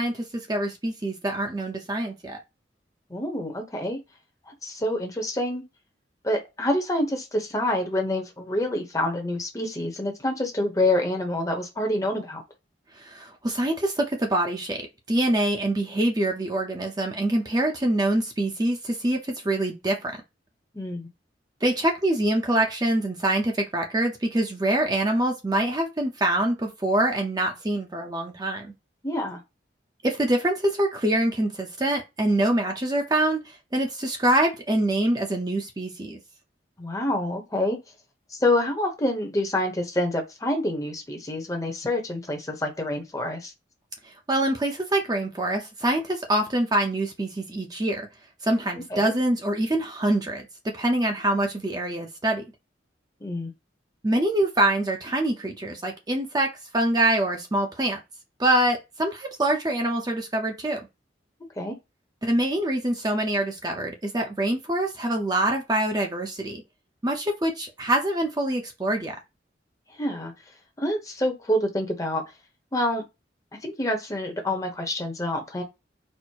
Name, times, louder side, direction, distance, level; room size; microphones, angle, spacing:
voice 1, 0.0-2.4 12.9-20.2 21.6-28.7 30.0-36.2 44.0-48.1 48.4-52.4 54.0-58.0 58.4-60.8 62.2-66.6 67.0-69.1, right 1 dB, 20° right, 0.7 m, -25 dB
voice 2, 3.1-4.0 4.5-5.6 6.2-12.4 20.7-21.1 29.0-29.4 36.8-37.8 38.3-43.5 48.9-49.1 53.2-53.5 61.6-61.7 70.0-70.3 70.8-72.2 72.7-73.0 73.6-75.6, left 1 dB, 20° left, 0.8 m, -27 dB
4.3 x 2.1 x 4.5 m
head